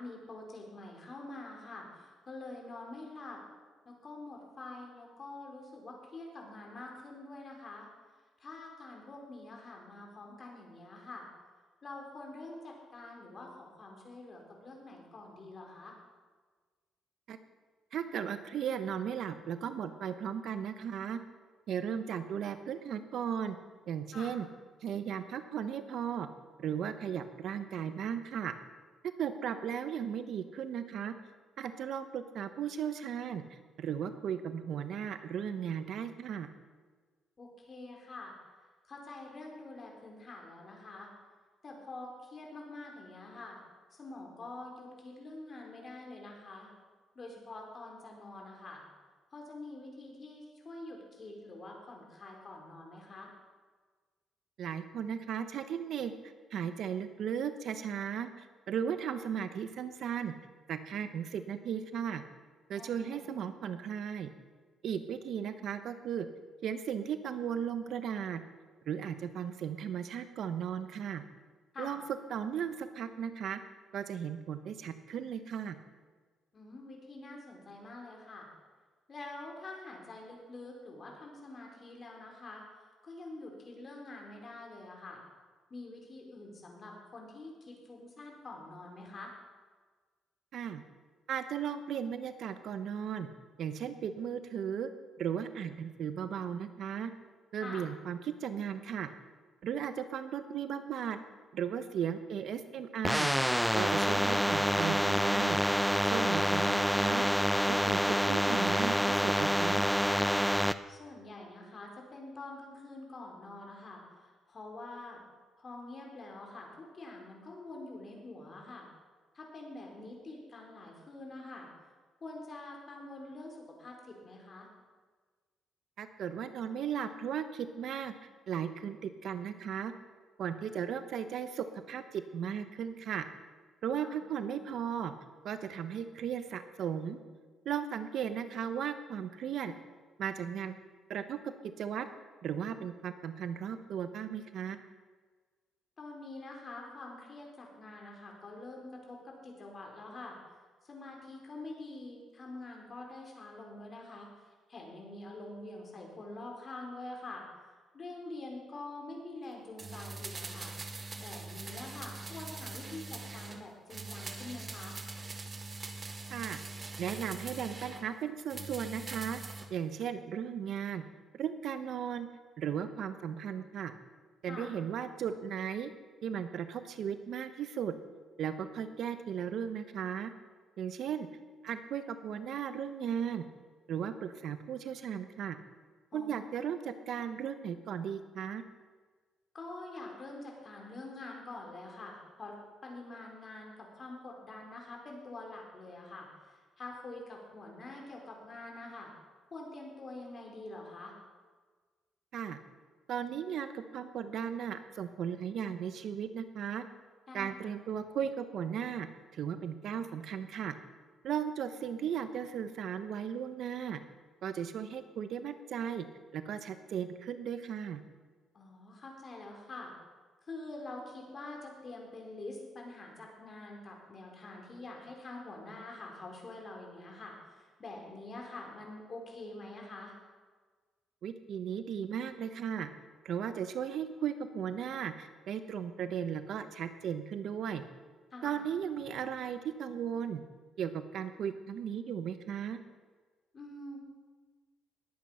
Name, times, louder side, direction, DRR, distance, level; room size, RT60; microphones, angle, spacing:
voice 1, 0.0-3.4 3.8-7.9 8.4-11.3 11.8-15.9 24.1-24.3 37.4-38.3 38.8-41.1 41.6-43.6 43.9-46.7 47.1-48.8 49.3-53.3 62.7-63.2 71.7-71.9 76.5-78.5 79.1-82.6 83.0-85.2 85.7-89.3 97.6-97.8 110.9-115.3 115.6-118.9 119.3-121.7 122.2-124.7 134.0-134.2 146.0-150.4 150.8-154.3 154.7-157.4 157.9-160.7 161.2-165.0 174.5-174.7 186.1-186.4 189.5-192.6 192.8-199.1 199.5-201.1 207.3-207.8 218.5-219.9 220.5-230.1 238.3-238.5 243.5-244.0, left 2 dB, 40° left, 0 dB, 4.4 m, -46 dB
voice 2, 17.9-21.2 21.7-23.6 23.9-24.5 24.8-26.3 26.6-28.5 29.2-31.1 31.6-36.5 54.6-56.1 56.5-60.3 60.7-62.2 62.7-64.3 64.8-66.3 66.6-68.4 68.9-71.2 71.8-72.0 72.3-73.6 73.9-75.8 90.5-90.8 91.3-93.3 93.6-94.9 95.2-97.1 97.5-99.1 99.6-101.2 101.5-103.3 103.7-105.6 106.0-107.3 107.7-109.8 126.0-128.1 128.5-129.9 130.4-133.2 133.8-135.1 135.4-137.2 137.6-139.7 140.2-140.7 141.1-141.4 141.8-142.1 142.4-144.8 166.3-166.6 167.0-169.4 169.7-171.1 171.4-172.3 172.6-173.9 174.4-175.9 176.2-177.9 178.4-180.3 180.8-181.3 181.6-183.5 183.9-185.6 186.1-188.6 202.3-202.6 203.1-206.8 207.3-209.1 209.3-210.7 211.2-214.0 214.4-216.1 216.3-218.0 231.2-232.9 233.2-237.8 238.4-240.4 240.8-242.8, right 8 dB, 70° right, 10 dB, 1.0 m, -36 dB
sound 1, 103.0-110.7, equal, ahead, 0.6 m, -27 dB
sound 2, 159.8-163.6 163.9-168.1 168.5-169.7 170.0-170.1, right 3 dB, 35° right, 1.7 m, -43 dB
20.0 x 8.7 x 5.8 m, 1.4 s
cardioid pair, 90°, 0 cm